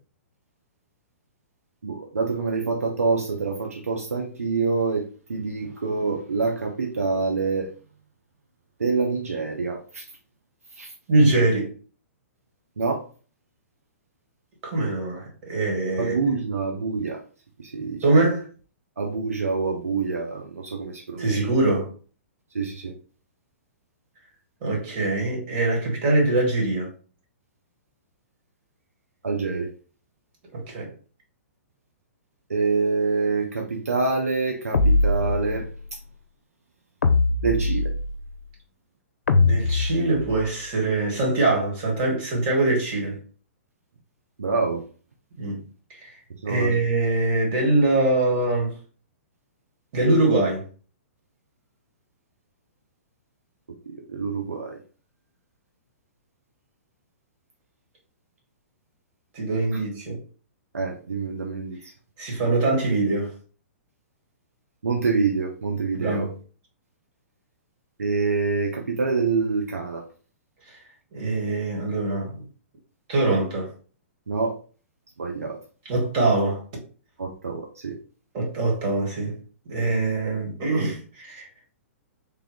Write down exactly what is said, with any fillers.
Boh, dato che me l'hai fatta tosta, te la faccio tosta anch'io e ti dico la capitale della Nigeria. Nigeri. No? Come no? Eh, Abuja, Abuja, si, si dice. Come? Abuja o Abuja, non so come si Sei pronuncia. sicuro? Sì, sì, sì. Ok, è la capitale dell'Algeria. Algeri. Ok. Eh, capitale, capitale del Cile. Del Cile può essere Santiago, Santa- Santiago del Cile. Bravo. Mm. Sono- E del, dell'Uruguay. Oddio, dell'Uruguay. Ti do un indizio. Eh, dimmi, dammi un indizio. Si fanno tanti video. Montevideo, Montevideo. Bravo. Eh, capitale del Canada. E allora, Toronto. No, sbagliato. Ottawa. Ottawa, sì. Ot- Ottawa, sì. Eh,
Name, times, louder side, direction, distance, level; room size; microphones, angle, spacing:
voice 1, 1.8-7.7 8.8-10.0 10.8-10.9 12.8-13.0 16.0-17.2 17.7-18.0 19.0-21.3 22.5-22.9 29.2-29.7 32.5-35.6 37.4-37.8 44.4-44.8 46.4-46.7 53.9-54.7 60.7-61.8 64.8-66.3 68.0-70.0 74.3-74.5 75.2-75.6 77.2-78.0, right 4 dB, 80° right, 0.6 m, -26 dB
voice 2, 11.1-11.7 14.6-16.2 18.0-18.5 21.2-21.9 24.6-26.9 30.5-30.9 39.4-43.2 45.4-45.6 45.9-46.2 46.4-48.7 49.9-50.6 59.3-60.2 62.2-63.3 66.0-66.3 70.7-70.8 71.1-72.4 73.1-73.7 75.8-76.6 78.3-79.4 79.7-81.5, right 2 dB, 45° right, 1.8 m, -23 dB
sound 1, 34.7-35.8 37.0-38.3 39.3-40.5, left 3 dB, 75° left, 0.5 m, -22 dB
3.4 x 2.3 x 3.6 m
figure-of-eight pair, 115°, 8 cm